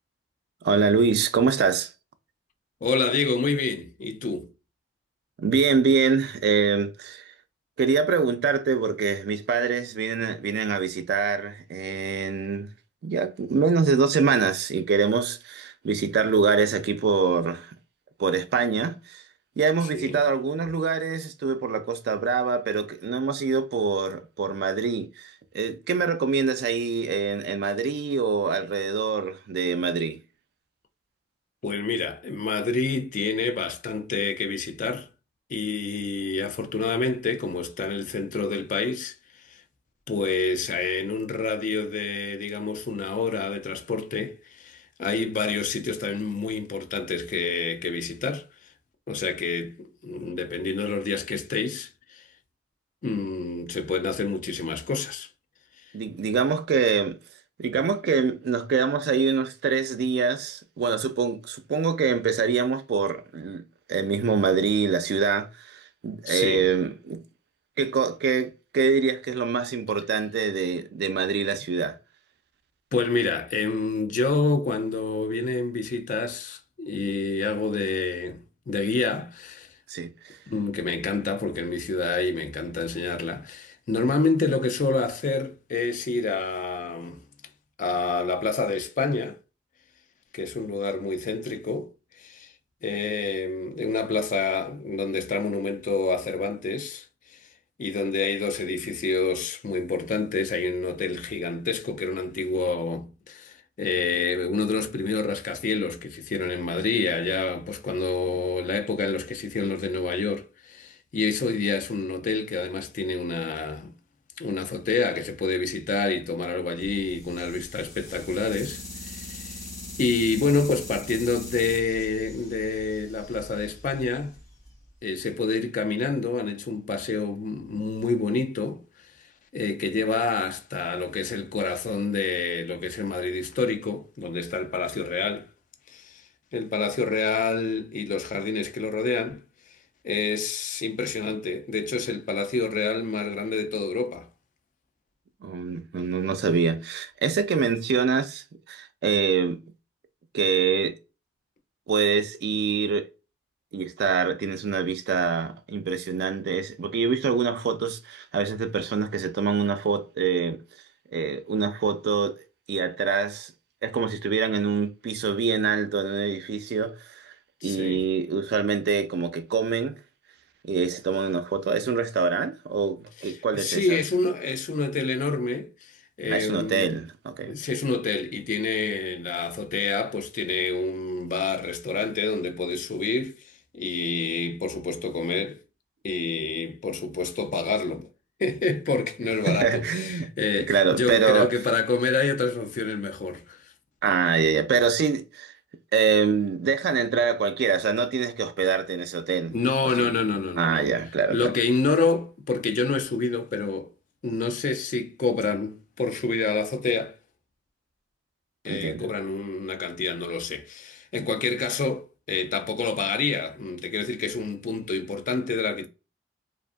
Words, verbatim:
Hola Luis, ¿cómo estás? Hola Diego, muy bien. ¿Y tú? Bien, bien. Eh, quería preguntarte porque mis padres vienen, vienen a visitar en ya menos de dos semanas y queremos visitar lugares aquí por, por España. Ya hemos visitado Sí. algunos lugares, estuve por la Costa Brava, pero que- no hemos ido por, por Madrid. Eh, ¿qué me recomiendas ahí en, en Madrid o alrededor de Madrid? Pues mira, Madrid tiene bastante que visitar y afortunadamente, como está en el centro del país, pues en un radio de, digamos, una hora de transporte, hay varios sitios también muy importantes que, que visitar. O sea que, mm, dependiendo de los días que estéis, mm, se pueden hacer muchísimas cosas. Di- digamos que, digamos que nos quedamos ahí unos tres días. Bueno, supon- supongo que empezaríamos por el mismo Madrid, la ciudad. Sí. Eh, ¿qué, co- qué- qué dirías que es lo más importante de, de Madrid, la ciudad? Pues mira, em, yo cuando vienen visitas y hago de, de guía, Sí. mm, que me encanta porque es mi ciudad y me encanta enseñarla, normalmente lo que suelo hacer es ir a, a la Plaza de España, que es un lugar muy céntrico, em, en una plaza donde está el monumento a Cervantes y donde hay dos edificios muy importantes. Hay un hotel gigantesco que era un antiguo, eh, uno de los primeros rascacielos que se hicieron en Madrid, allá pues cuando la época en los que se hicieron los de Nueva York. Y eso hoy día es un hotel que además tiene una, una azotea que se puede visitar y tomar algo allí con unas vistas espectaculares. Y bueno, pues partiendo de, de la Plaza de España, eh, se puede ir caminando. Han hecho un paseo muy bonito, eh, que lleva hasta lo que es el corazón de lo que es el Madrid histórico, donde está el Palacio Real. El Palacio Real y los jardines que lo rodean es impresionante. De hecho, es el Palacio Real más grande de toda Europa. Um, no, no no sabía. Ese que mencionas, eh, que puedes ir y estar, tienes una vista impresionante. Es- porque yo he visto algunas fotos a veces de personas que se toman una foto, una foto y atrás es como si estuvieran en un piso bien alto en un edificio Sí. y usualmente como que comen y ahí se toman una foto. ¿Es un restaurante o qué, cuál es Sí, esa? es un, es un hotel enorme. Ah, es un eh, hotel. Ok. sí, es un hotel y tiene la azotea, pues tiene un bar, restaurante donde puedes subir y por supuesto comer y por supuesto pagarlo, porque no es barato. Eh, Claro, yo creo pero, que para comer hay otras opciones mejor. ah, ya, ya, pero sí. Eh, dejan entrar a cualquiera, o sea, no tienes que hospedarte en ese hotel. O No, no, sí. no, no, no, no, Ah, no. ya, claro, Lo claro. que ignoro, porque yo no he subido, pero no sé si cobran por subir a la azotea. Eh, Entiendo. cobran una cantidad, no lo sé. En cualquier caso, eh, tampoco lo pagaría. Mm, Te quiero decir que es un punto importante de la arquitectura.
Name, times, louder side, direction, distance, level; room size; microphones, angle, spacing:
voice 1, 0.6-1.9 5.4-7.2 7.8-12.7 13.0-17.8 18.2-19.2 19.6-30.2 55.9-57.2 57.6-67.2 67.8-72.0 79.9-80.1 145.4-149.6 150.3-151.0 151.9-153.1 153.7-160.6 161.1-162.4 162.7-163.5 163.8-167.0 167.6-169.9 170.6-174.0 176.3-177.5 189.5-190.3 190.7-191.5 194.0-195.5 195.9-199.6 200.0-200.1 200.6-201.5 208.7-209.0, right 5 dB, 65° right, 0.3 m, -25 dB
voice 2, 2.8-4.5 19.9-20.2 31.6-35.1 35.5-39.1 39.5-39.6 40.1-48.5 49.1-52.2 53.0-55.3 66.3-66.7 72.9-79.7 80.5-87.2 87.8-89.4 90.3-91.9 92.2-92.5 92.8-97.0 97.8-113.9 114.4-119.6 120.0-124.4 125.0-128.8 129.5-135.5 135.9-136.2 136.5-139.4 140.0-144.3 167.6-168.0 173.2-175.9 176.2-177.0 177.5-183.4 183.7-185.6 186.0-188.1 188.4-193.6 199.5-200.9 201.3-203.9 204.2-207.1 208.6-215.9, left 4 dB, 45° left, 0.4 m, -28 dB
sound 1, 116.8-124.9, left 1 dB, 20° left, 1.1 m, -41 dB
2.5 x 2.4 x 2.4 m
head